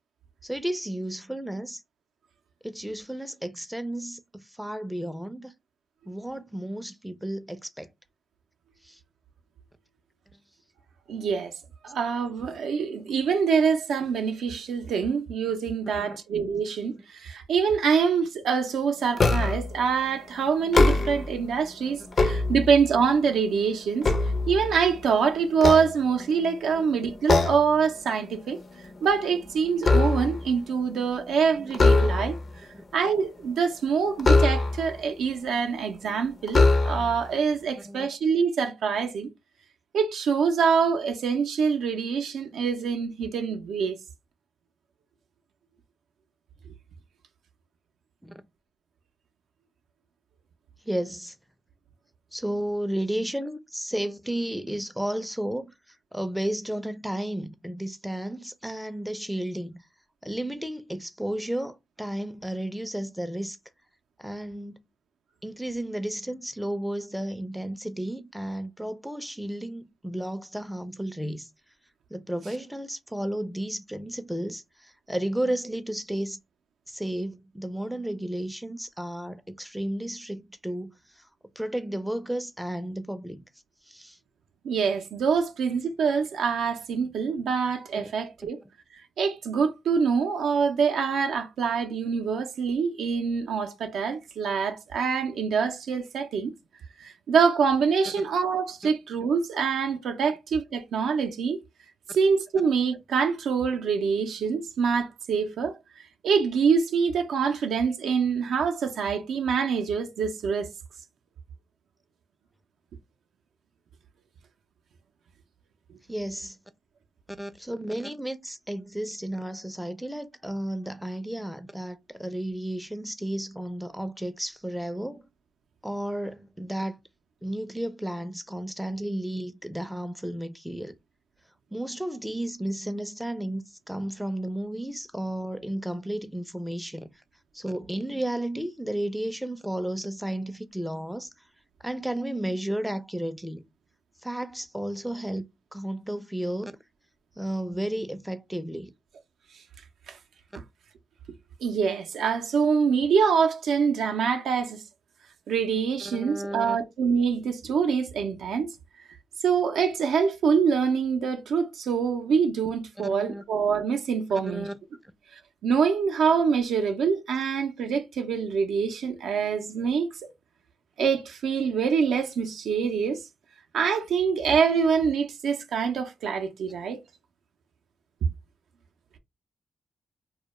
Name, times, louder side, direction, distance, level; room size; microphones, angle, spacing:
voice 1, 0.4-1.8 2.6-5.5 6.1-7.9 8.8-9.0 16.0-16.2 26.7-26.9 31.6-31.9 32.7-32.8 37.8-38.1 48.2-48.4 50.9-51.3 52.3-55.7 56.1-59.8 60.2-63.6 64.2-64.8 65.4-71.5 72.1-76.4 76.9-81.2 81.6-83.4 83.9-84.2 87.9-88.1 116.1-116.6 117.4-125.2 125.8-127.0 127.4-131.0 131.7-137.1 137.5-141.3 141.8-143.6 144.2-145.4 145.7-146.8 147.4-148.9 156.1-156.8 163.0-163.4 164.4-164.8, right 1 dB, 5° right, 0.4 m, -33 dB
voice 2, 11.1-11.5 11.8-24.1 24.5-28.6 29.0-32.4 32.9-39.3 39.9-44.0 84.6-88.6 89.2-96.5 97.0-101.6 102.1-105.7 106.2-110.7 150.1-150.2 151.6-154.8 155.5-158.7 159.4-164.7 165.6-170.3 171.0-173.2 173.7-177.0, right 6 dB, 80° right, 0.4 m, -25 dB
sound 1, 19.2-19.7 20.6-21.4 21.9-23.0 23.5-25.0 25.5-26.5 27.3-27.8 28.2-28.4 28.8-30.5 31.7-32.5 34.2-35.0 35.8-35.9 36.5-37.3, left 3 dB, 55° left, 0.5 m, -22 dB
2.1 x 2.1 x 2.9 m
supercardioid pair, 50°, 0 cm